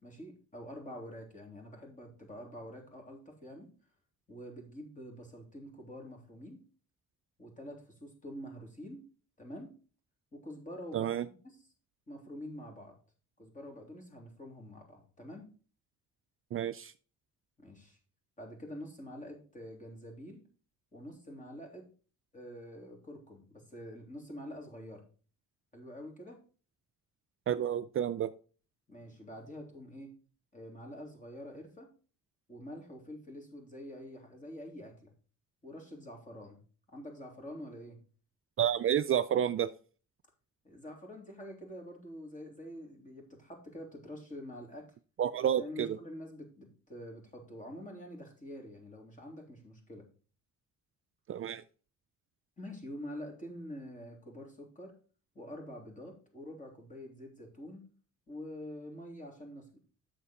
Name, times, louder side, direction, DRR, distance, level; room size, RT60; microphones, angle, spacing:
voice 1, 0.0-3.7 4.3-6.6 7.4-9.0 9.4-9.7 10.3-11.1 11.4-11.6 12.1-12.9 13.4-15.5 17.6-18.0 18.4-20.4 20.9-21.9 22.3-25.0 25.7-26.4 28.9-30.1 30.5-31.9 32.5-35.1 35.6-36.6 36.9-38.0 40.6-44.9 45.6-50.1 52.6-54.9 55.3-57.9 58.3-59.7, equal, 25° left, 2 dB, 3.2 m, -46 dB
voice 2, 10.9-11.2 16.5-16.9 27.5-28.3 38.6-39.7 45.2-46.0 51.3-51.6, right 9 dB, 45° right, 12 dB, 0.4 m, -30 dB
8.1 x 6.5 x 4.4 m, 0.38 s
cardioid pair, 90°, 30 cm